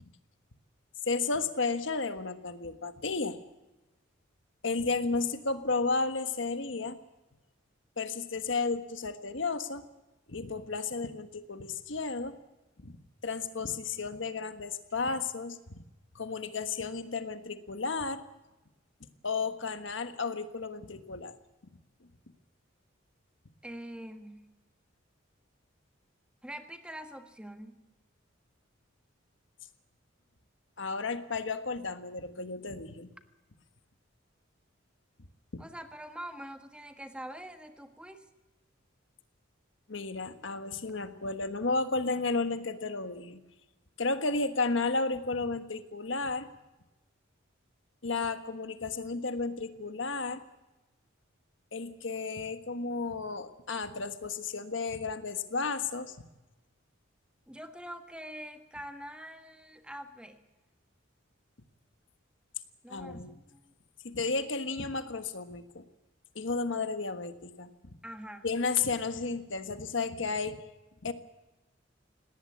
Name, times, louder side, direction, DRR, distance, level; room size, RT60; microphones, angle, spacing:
voice 1, 1.1-3.4 4.6-7.0 8.0-9.8 10.3-12.4 12.8-12.9 13.2-15.8 16.1-18.2 19.2-21.3 30.8-33.1 39.9-43.4 44.0-46.5 48.0-50.4 51.7-56.1 62.9-63.3 64.0-65.8 66.3-67.7 68.4-70.6 71.0-71.1, left 4 dB, 65° left, 9 dB, 1.4 m, -33 dB
voice 2, 23.6-24.5 26.4-27.8 35.6-38.2 57.5-60.4 62.8-63.7 68.0-68.5, equal, 5° right, 7 dB, 1.5 m, -44 dB
19.5 x 18.0 x 8.5 m, 1.0 s
head